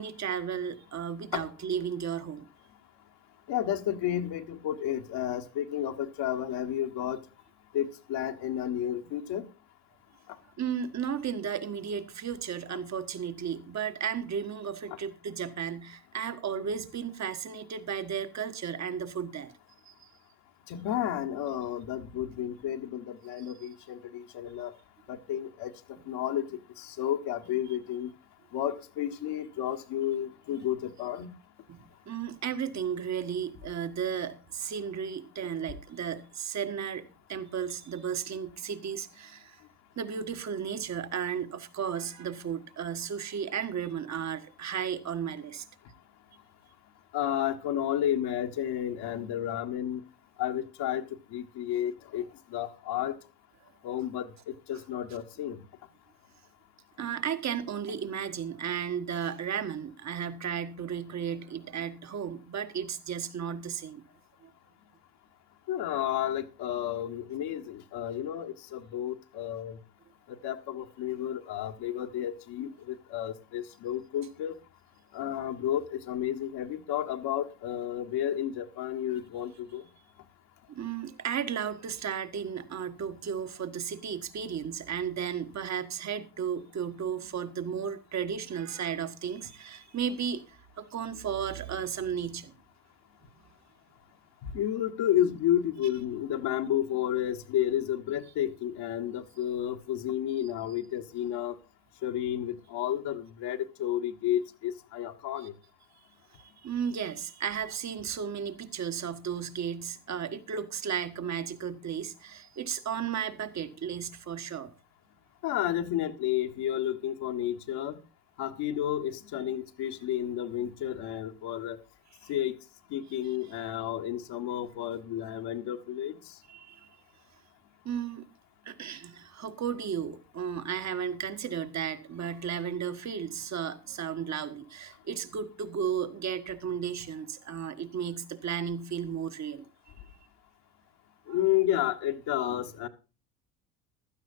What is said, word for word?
Any travel uh, without leaving your home. Yeah, that's the great way to put it. Uh, speaking of a travel, have you got trips planned in the near future? Mm, not in the immediate future, unfortunately, but I'm dreaming of a trip to Japan. I have always been fascinated by their culture and the food there. Japan, oh, that would be incredible. The blend of Asian tradition and a cutting edge technology is so captivating. What especially draws you to go Japan? Mm, everything really, uh, the scenery, uh, like the Senna temples, the bustling cities, the beautiful nature, and of course the food. Uh, sushi and ramen are high on my list. Uh, I can only imagine, and the ramen, I will try to recreate. It's the art home, but it's just not the same. Uh, I can only imagine, and the ramen, I have tried to recreate it at home, but it's just not the same. Uh, like um, amazing. Uh, you know, it's about uh, the depth of a flavor, uh, flavor they achieve with uh, this slow cooked uh, broth. It's amazing. Have you thought about uh, where in Japan you would want to go? Mm, I'd love to start in uh, Tokyo for the city experience and then perhaps head to Kyoto for the more traditional side of things, maybe a con for uh, some nature. Kyoto is beautiful. The bamboo forest there is a breathtaking, and the F- Fuzimi Navitasina Shrine with all the red torii gates is iconic. Mm, yes, I have seen so many pictures of those gates. Uh, it looks like a magical place. It's on my bucket list for sure. Ah, definitely. If you are looking for nature, Hokkaido is stunning, especially in the winter and for uh, skiing, uh, or in summer for lavender fields. Mm, Hokkaido, uh, I haven't considered that, but lavender fields uh, sound lovely. It's good to go get recommendations. Uh, it makes the planning feel more real. Mm, yeah, it does.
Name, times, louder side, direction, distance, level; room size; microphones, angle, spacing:
voice 1, 0.0-2.5 10.6-19.5 19.8-20.1 23.6-23.7 31.7-39.6 40.0-45.6 57.0-64.1 64.4-64.5 80.7-92.5 106.4-114.7 126.5-126.9 127.8-128.2 128.6-139.6 141.3-141.4, right 8 dB, 35° right, 1.5 m, -34 dB
voice 2, 3.5-7.2 7.7-9.5 14.9-15.0 20.7-24.7 25.1-25.7 26.0-28.1 28.5-31.3 47.1-50.1 50.4-51.0 51.3-53.2 53.8-55.6 65.7-69.8 70.3-74.5 75.1-79.8 94.4-101.5 102.0-105.5 115.4-118.0 118.4-121.8 122.3-122.6 122.9-126.3 141.3-142.9, left 11 dB, 50° left, 1.7 m, -31 dB
16.0 x 12.0 x 2.7 m
hypercardioid pair, 75°, 49 cm